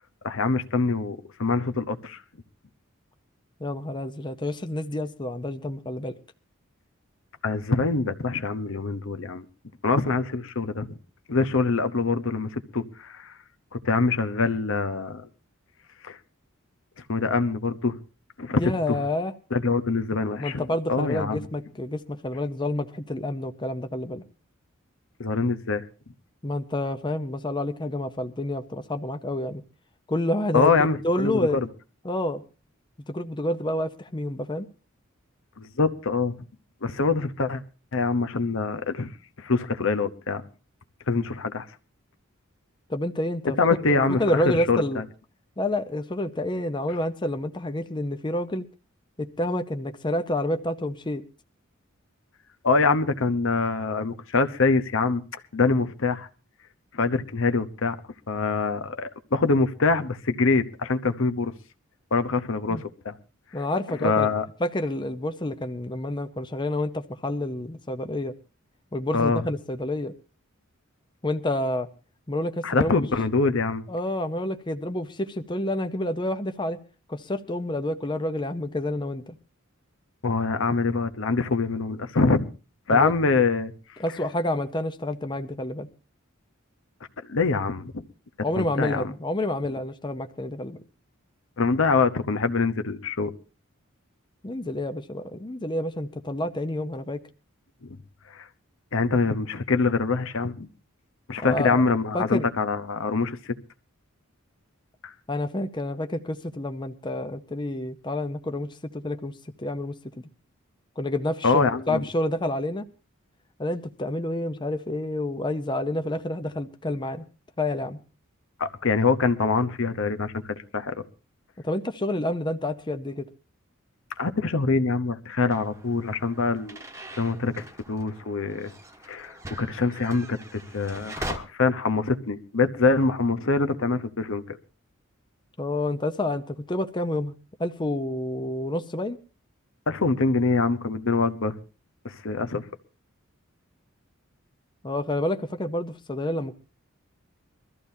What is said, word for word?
راح يا عم شتمني وسمعني صوت القطر. يا نهار ازرق، طب بس الناس دي اصلا ما عندهاش دم، خلي بالك. آه، الزباين بقت وحشة يا عم اليومين دول يا عم. أنا أصلا عايز أسيب الشغل ده، زي الشغل اللي قبله برضه لما سبته. كنت يا عم شغال آه، اسمه إيه ده، أمن برضه، فسبته ياه. لأجل برضه إن الزباين ما انت وحشة. برضه خلي أه يا بالك، عم. جسمك جسمك خلي بالك ظلمك في حته الامن والكلام ده، خلي بالك. ظهرني إزاي؟ ما انت فاهم، بس قالوا عليك هجمه فالدنيا بتبقى صعبه معاك قوي يعني. كل واحد أه يا هتيجي عم تقول كل له بوديجارد. اه يفتكروك بتجارة بقى واقف تحميهم بقى، فاهم. بالظبط أه. بس برضه سبتها يا عم عشان آه، الفلوس كانت قليلة وبتاع. لازم نشوف حاجة أحسن. طب انت ايه، انت أنت عملت إيه فاكر يا عم فاكر في آخر الراجل يا اسطى الشغل ال- بتاعك؟ لا لا، الشغل بتاع ايه، انا عمري ما هنسى لما انت حكيت لي ان في راجل اتهمك انك سرقت العربيه بتاعته ومشيت. أه يا عم ده كان آه، ما كنت شغال سايس يا عم. اداني مفتاح فقعد يركنها لي وبتاع، ف باخد المفتاح بس جريت عشان كان فيه برص، وانا بخاف من البرص وبتاع. انا عارفك، ف عارف. فاكر ال- البورصه اللي كان لما انا كنا شغالين انا وانت في محل الصيدليه، والبورصه دي دخل اه الصيدليه، وانت عمال لك بس حذفته اضربه بالش... بالبنادول يا عم. اه عمال لك اضربه في الشبشب، تقول لي انا هجيب الادويه واحد دفع عليه، كسرت ام الادويه كلها الراجل، يا عم كذا انا وانت. ما هو اعمل ايه بقى، اللي عندي فوبيا منهم للاسف. فيا طب عم. اسوأ حاجه عملتها انا اشتغلت معاك دي، خلي بالك. ليه يا عم؟ كانت عمري ما ممتعة يا اعملها دي، عم. عمري ما اعملها انا اشتغل معاك تاني دي، خلي بالك. كنا بنضيع وقت وكنا نحب ننزل الشغل. ننزل ايه يا باشا بقى، ننزل ايه يا باشا، انت طلعت عيني يوم انا فاكر. يعني انت مش فاكر لي غير الوحش يا عم؟ مش فاكر يا عم آه لما فاكر. عزمتك على رموش الست؟ انا فاكر انا فاكر قصه لما انت قلت لي تعالى ناكل رموش الست، قلت لك رموش الست ايه، اعمل رموش الست دي. كنا جبناها في اه يا الشغل، صاحب عم. الشغل دخل علينا قال انتوا بتعملوا ايه مش عارف ايه، وعايز علينا، في الاخر راح دخل اتكلم معانا، تخيل يا عم. يعني هو كان طمعان فيها تقريبا عشان كانت شكلها حلوة. طب انت في شغل الامن ده انت قعدت فيه قد ايه كده؟ قعدت في شهرين يا عم، رحت خالع على طول عشان بقى ال- زي ما قلت لك الفلوس و... وكانت الشمس يا عم كانت بت... حرفيا حمصتني، بقيت زي المحمصية اللي انت بتعملها في الفيشن كده. اه انت لسه، انت كنت قبض كام يومها، ألف ونص باين. ألف ومئتين جنيه يا عم، كانوا بيديني وجبة بس للأسف. اه خلي بالك، أنا فاكر برضه في الصيدليه لما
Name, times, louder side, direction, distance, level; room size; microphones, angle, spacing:
voice 1, 0.2-2.2 7.4-9.5 9.8-11.0 11.3-13.3 13.8-15.3 16.0-16.2 17.1-18.0 18.4-18.6 18.9-19.0 19.5-20.6 20.9-21.4 25.2-25.8 30.5-31.6 35.6-36.3 36.8-37.6 37.9-39.1 39.4-40.4 41.1-41.7 43.6-44.4 44.7-45.0 52.6-56.3 56.9-58.0 58.3-61.5 62.1-63.2 64.0-64.4 69.1-69.4 72.6-73.8 80.2-82.5 82.9-83.7 87.2-88.0 88.6-89.1 91.6-93.3 97.8-98.0 98.3-98.5 98.9-100.7 101.3-103.5 105.0-105.1 111.4-112.0 118.6-121.1 124.2-126.8 127.2-128.7 129.1-134.6 139.9-141.5 142.0-142.6, left 4 dB, 65° left, 0.9 m, -24 dB
voice 2, 3.6-6.1 18.6-19.3 20.4-24.2 26.4-29.6 30.1-31.6 32.0-32.4 33.1-34.7 42.9-43.8 44.1-45.0 45.6-48.6 49.2-51.2 62.7-62.8 63.5-64.3 64.6-68.3 68.9-70.1 71.2-71.9 72.3-73.1 73.9-76.8 77.1-79.4 82.9-83.1 84.0-85.9 88.4-90.8 94.4-97.2 101.4-101.9 102.1-102.5 105.3-110.3 111.0-112.8 113.6-117.2 117.6-118.0 121.6-123.3 135.6-137.3 137.6-139.2 144.8-146.5, left 1 dB, 20° left, 0.7 m, -29 dB
creaking door, 125.5-131.4, right 1 dB, 15° right, 1.2 m, -41 dB
22.5 x 14.0 x 2.8 m
head